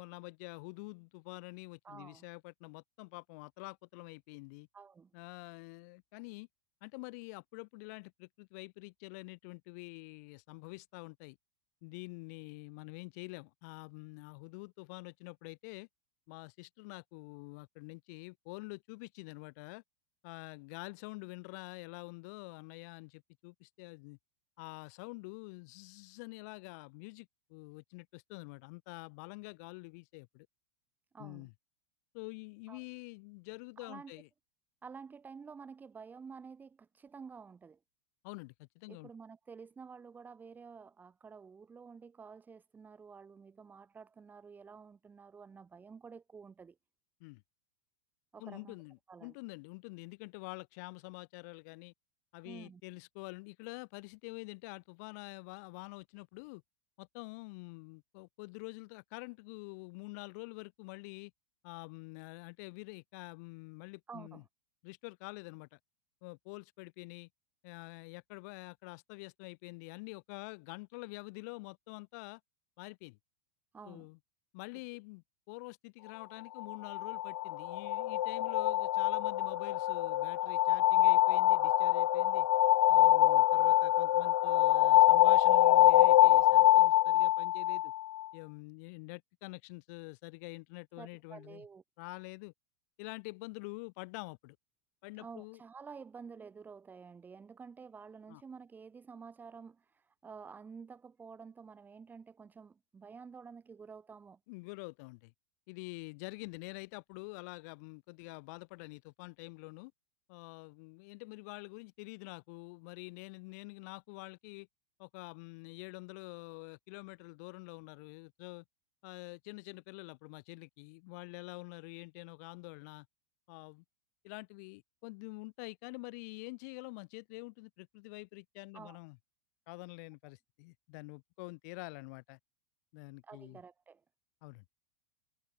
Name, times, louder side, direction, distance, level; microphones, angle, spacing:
voice 1, 0.0-4.7 5.1-6.5 6.8-11.4 11.8-15.9 16.3-19.8 20.2-24.2 24.6-30.5 31.2-31.5 32.1-34.3 38.2-39.1 47.2-47.4 48.4-51.9 52.3-56.6 57.0-61.3 61.6-64.4 64.8-65.8 66.2-67.3 67.6-72.4 72.8-73.2 73.8-74.2 74.5-82.5 82.9-87.9 88.3-91.6 92.0-92.5 93.0-94.6 95.0-95.6 98.3-98.4 104.5-105.3 105.7-109.9 110.3-114.7 115.0-118.6 119.0-123.1 123.5-123.8 124.2-129.2 129.7-132.4 132.9-133.6 134.4-134.6, left 28 dB, 55° left, 2.1 m, -47 dB
voice 2, 1.8-2.2 4.7-5.1 31.1-31.5 32.7-32.8 33.8-34.1 34.8-37.8 38.9-46.8 48.3-48.7 49.1-49.3 52.4-52.8 64.1-64.4 73.7-74.1 91.0-91.8 95.2-104.4 128.7-129.0 133.2-134.0, right 5 dB, 15° right, 4.4 m, -51 dB
sound 1, 76.6-88.3, left 14 dB, 75° left, 0.6 m, -25 dB
hypercardioid pair, 120°, 10 cm